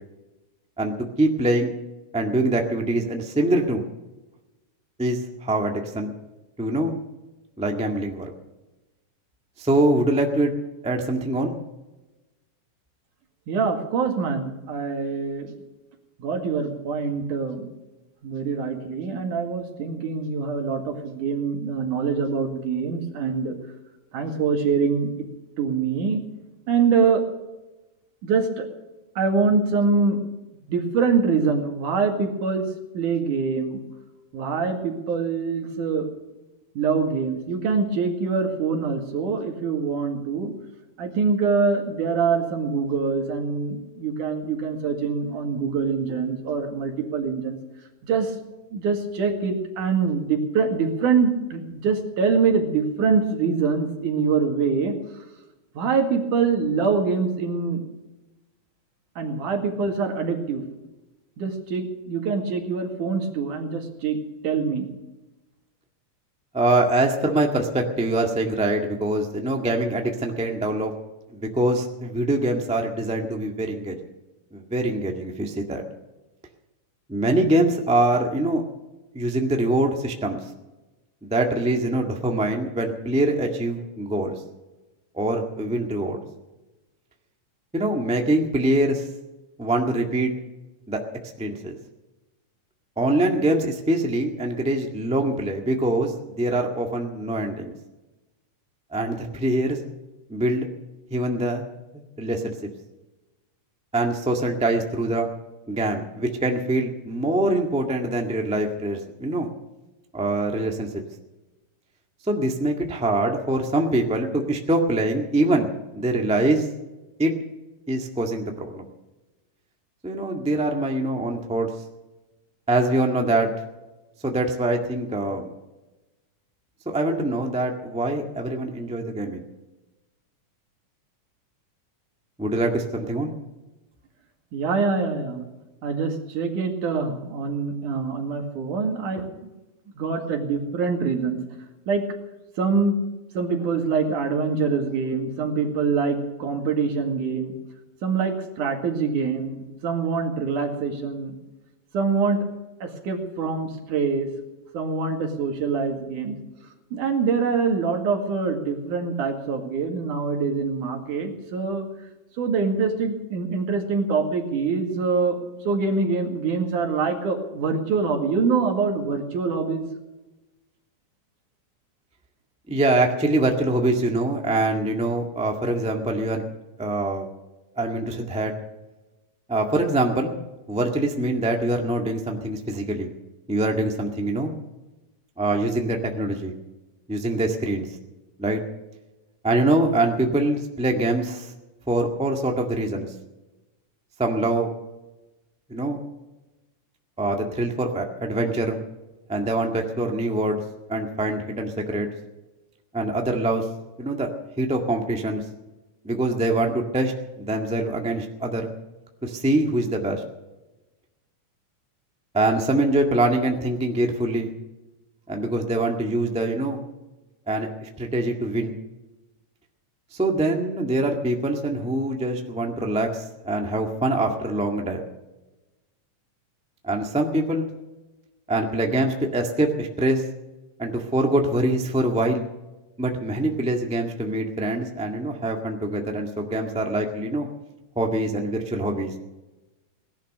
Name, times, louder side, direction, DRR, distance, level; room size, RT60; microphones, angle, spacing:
voice 1, 0.8-1.7 2.1-3.8 5.0-6.1 6.6-6.9 7.6-8.3 9.6-10.5 10.8-11.5 66.5-70.9 71.3-74.0 74.5-75.8 77.1-78.6 79.1-80.4 81.2-84.4 85.1-86.2 87.7-89.1 89.6-90.3 90.9-91.0 91.4-91.7 93.0-97.7 98.9-99.8 100.3-100.7 101.1-101.6 101.9-102.5 103.9-105.3 105.7-109.5 110.1-111.0 112.3-116.7 117.2-117.3 117.9-118.9 120.0-121.7 122.7-123.5 124.2-125.5 126.8-129.4 132.4-133.3 172.7-176.4 176.8-177.3 177.8-178.5 179.5-180.3 180.7-183.1 183.5-184.5 185.4-186.5 187.1-187.9 188.4-188.6 189.4-191.5 191.9-193.1 194.2-194.7 195.7-196.0 197.2-198.8 199.3-200.6 200.9-202.1 202.9-203.7 204.0-204.3 204.6-205.4 206.0-208.7 209.2-210.2 212.3-214.5 215.3-216.8 217.5-218.7 220.1-225.0 226.8-227.7 228.5-230.2 230.8-232.4 233.0-237.5 237.9-239.1, right 1 dB, 5° right, 2 dB, 0.8 m, -24 dB
voice 2, 13.5-15.5 16.2-17.7 18.2-23.6 24.1-25.1 25.6-26.2 26.7-27.3 28.2-28.7 29.2-30.3 30.7-32.7 32.9-33.8 34.3-36.1 36.8-40.5 41.0-47.6 48.0-48.4 48.7-55.0 55.8-57.8 59.2-60.6 61.4-64.2 64.4-64.9 134.5-135.5 135.8-139.3 140.0-141.4 141.9-142.1 142.6-143.0 143.3-147.5 148.0-151.4 151.9-152.5 152.8-154.3 154.7-156.4 156.9-161.9 162.4-165.4 165.7-169.9, right 5 dB, 75° right, 3 dB, 3.5 m, -24 dB
18.0 x 11.5 x 6.7 m, 1.1 s
omnidirectional pair, 3.7 m